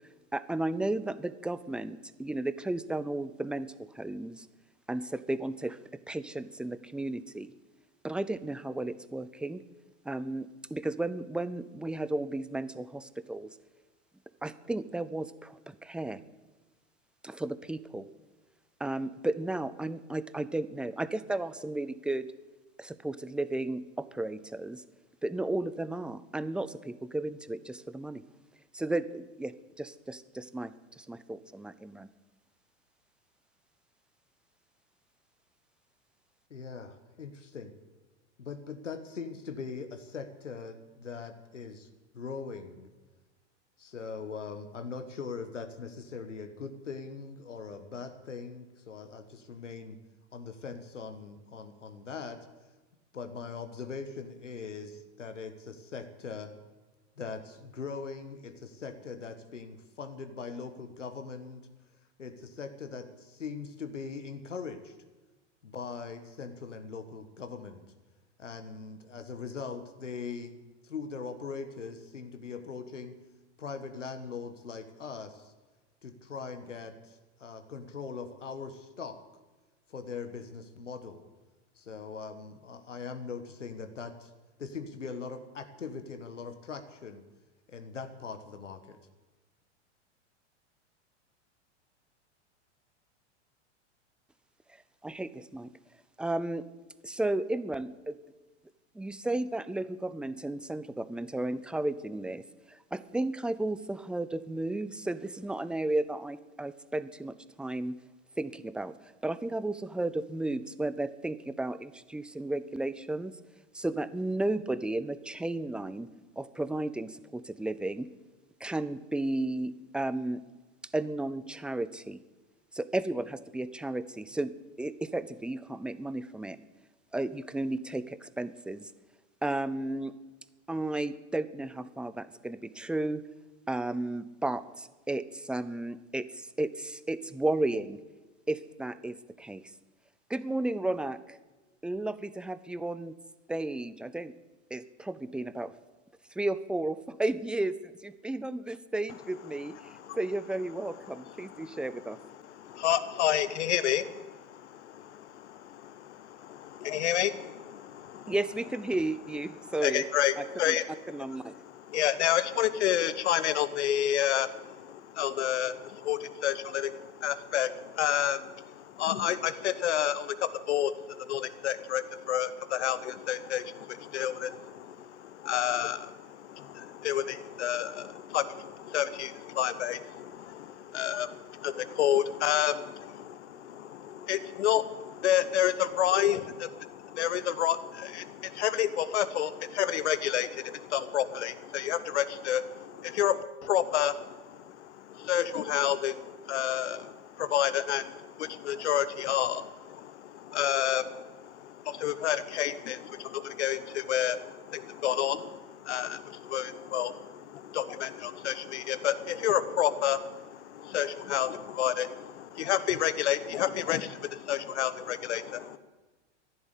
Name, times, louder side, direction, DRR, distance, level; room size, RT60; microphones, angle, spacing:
voice 1, 0.3-4.5 4.9-7.5 8.0-9.6 10.0-13.5 14.4-16.2 17.2-18.1 18.8-22.3 22.8-24.8 25.2-28.2 28.7-32.1 95.0-95.7 96.2-96.6 97.0-98.2 98.9-108.0 108.4-109.0 109.2-113.3 113.7-116.1 116.4-118.1 118.6-120.4 120.9-122.2 122.7-124.5 124.8-126.6 127.1-128.9 129.4-130.1 130.7-133.2 133.7-138.0 138.5-139.6 140.3-141.4 141.8-143.2 143.5-144.3 144.7-145.7 146.4-152.2 158.3-160.0 160.4-160.8 161.1-161.5, right 2 dB, 5° right, 15 dB, 0.5 m, -33 dB
voice 2, 36.5-37.7 38.4-41.9 42.1-42.9 43.8-50.0 50.3-52.4 53.1-56.5 57.2-61.7 62.2-65.0 65.6-67.8 68.4-70.5 70.8-73.2 73.6-75.5 76.0-79.2 79.9-81.2 81.8-84.3 84.6-87.2 87.7-89.0, left 5 dB, 90° left, 8 dB, 1.5 m, -41 dB
voice 3, 151.4-151.8 152.6-158.3 159.8-215.8, left 11 dB, 70° left, 15 dB, 1.2 m, -30 dB
14.0 x 11.0 x 8.2 m, 1.2 s
hypercardioid pair, 105°, 36 cm